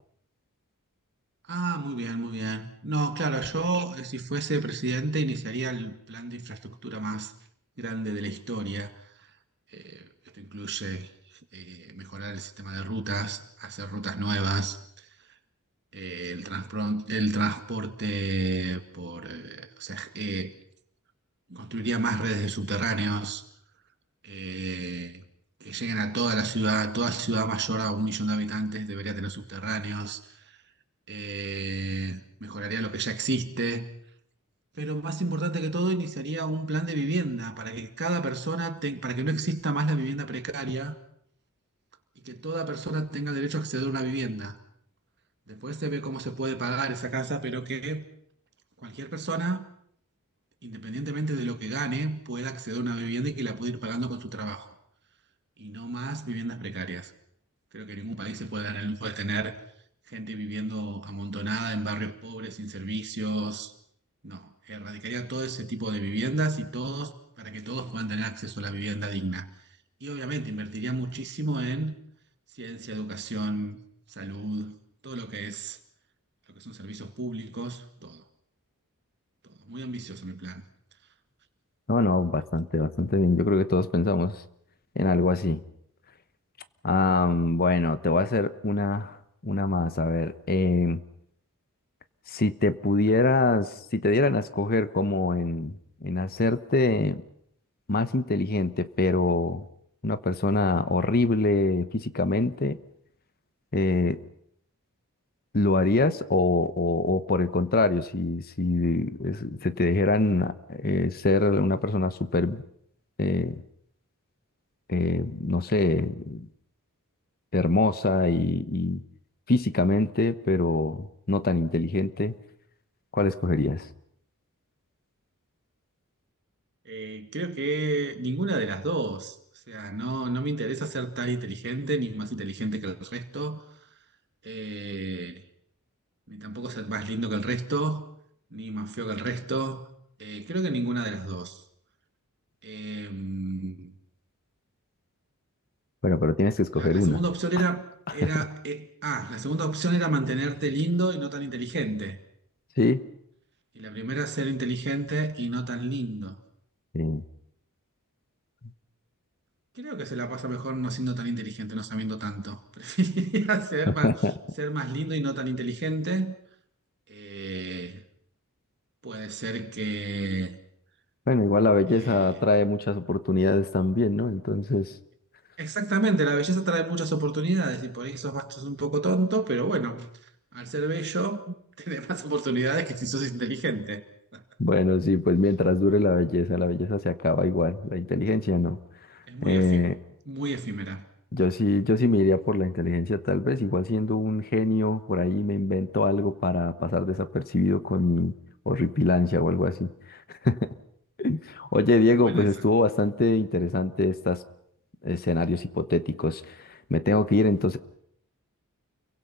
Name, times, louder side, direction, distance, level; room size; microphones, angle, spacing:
voice 1, 1.5-7.3 7.8-8.9 9.7-10.1 10.3-11.1 11.5-14.8 15.9-20.5 21.5-23.4 24.2-25.2 25.6-30.2 31.1-33.9 34.8-41.0 42.2-44.6 45.5-48.0 48.8-49.7 50.6-54.7 55.6-57.1 57.7-59.6 60.1-63.7 64.2-69.5 70.0-71.9 72.6-73.8 74.2-74.8 75.0-75.8 76.6-78.2 79.7-80.7 126.9-129.4 129.7-133.6 134.4-135.4 136.3-138.0 138.5-139.9 140.2-141.6 142.6-143.9 146.7-147.8 148.1-152.2 153.7-156.4 159.8-164.1 164.6-166.3 167.1-168.0 169.0-170.6 171.9-172.3 175.6-180.1 180.5-184.0 184.3-184.4 189.3-189.8 190.3-191.0 202.1-202.7, right 2 dB, 50° right, 2.2 m, -30 dB
voice 2, 81.9-84.4 85.0-85.6 86.8-89.2 89.4-91.0 92.3-95.8 96.0-97.2 97.9-99.6 100.0-102.8 103.7-104.2 105.5-112.6 113.2-113.6 114.9-116.5 117.5-119.0 119.5-122.4 123.1-123.9 146.0-147.2 148.2-148.4 152.8-153.0 156.9-157.2 164.0-164.3 171.3-174.9 184.6-188.8 189.4-189.9 191.3-198.4 198.7-200.7 201.2-204.4 205.0-207.8, left 2 dB, 45° left, 1.0 m, -24 dB
29.5 x 23.5 x 5.8 m
head